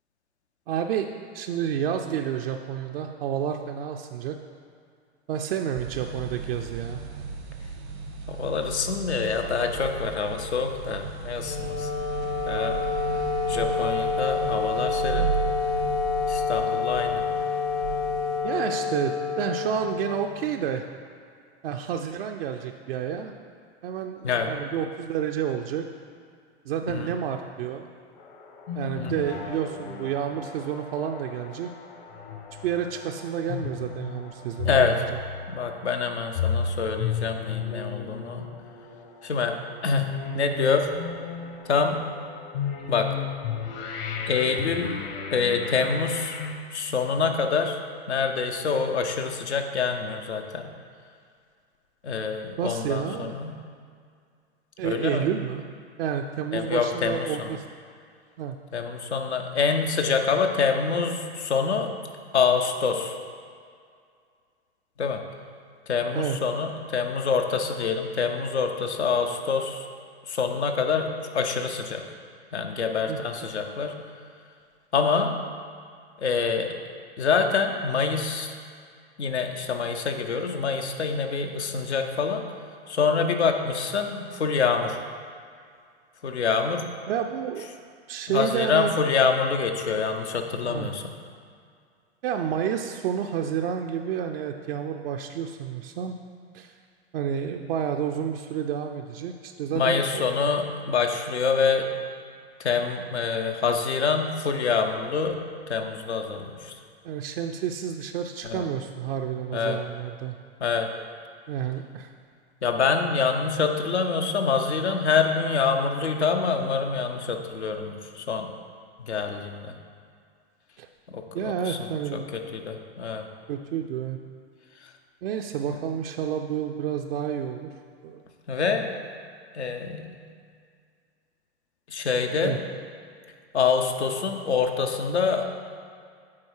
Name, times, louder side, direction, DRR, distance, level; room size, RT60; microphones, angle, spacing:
voice 1, 0.7-1.1 1.3-4.4 5.3-7.0 18.4-20.8 21.6-23.3 23.8-25.8 26.7-27.9 28.7-31.7 32.6-35.2 52.6-53.4 54.8-55.6 56.0-57.8 58.4-58.6 66.1-66.4 73.1-73.2 87.1-87.7 88.1-88.9 90.6-90.9 92.2-96.1 96.5-96.7 97.1-100.2 107.0-110.4 111.5-112.1 120.8-120.9 121.3-122.4 123.5-124.2 125.2-127.7 128.0-128.2 132.4-132.6, right 9 dB, 60° right, 4 dB, 0.5 m, -30 dB
sound 1, 5.8-18.4, right 6 dB, 80° right, 1.3 m, -35 dB
voice 2, 8.3-11.9 12.5-12.8 13.5-15.3 16.3-17.2 24.2-24.5 26.8-27.1 29.0-29.1 34.6-35.0 35.5-38.5 39.2-40.9 41.7-42.0 42.9-43.1 44.3-45.0 45.3-46.4 46.7-47.8 48.1-50.7 52.0-53.6 54.8-55.2 56.5-57.5 58.7-61.9 62.3-63.2 65.0-65.2 65.9-69.9 70.3-72.0 72.5-74.0 74.9-75.4 76.2-76.7 77.2-78.5 79.2-82.4 82.9-85.0 86.2-86.9 88.3-91.1 99.7-101.9 102.6-105.4 105.7-106.8 108.5-108.6 109.5-109.8 110.6-110.9 112.6-118.5 119.1-119.8 121.1-123.3 124.8-124.9 128.5-128.9 129.5-130.2 131.9-132.6 133.5-135.5, left 5 dB, 90° left, 4 dB, 0.8 m, -26 dB
Wind instrument woodwind instrument, 11.4-20.7, left 5 dB, 40° left, 0.6 m, -28 dB
sound 2, 28.2-46.5, left 6 dB, 60° left, 1.1 m, -34 dB
8.5 x 4.3 x 4.7 m, 2.2 s
hypercardioid pair, 105°, 32 cm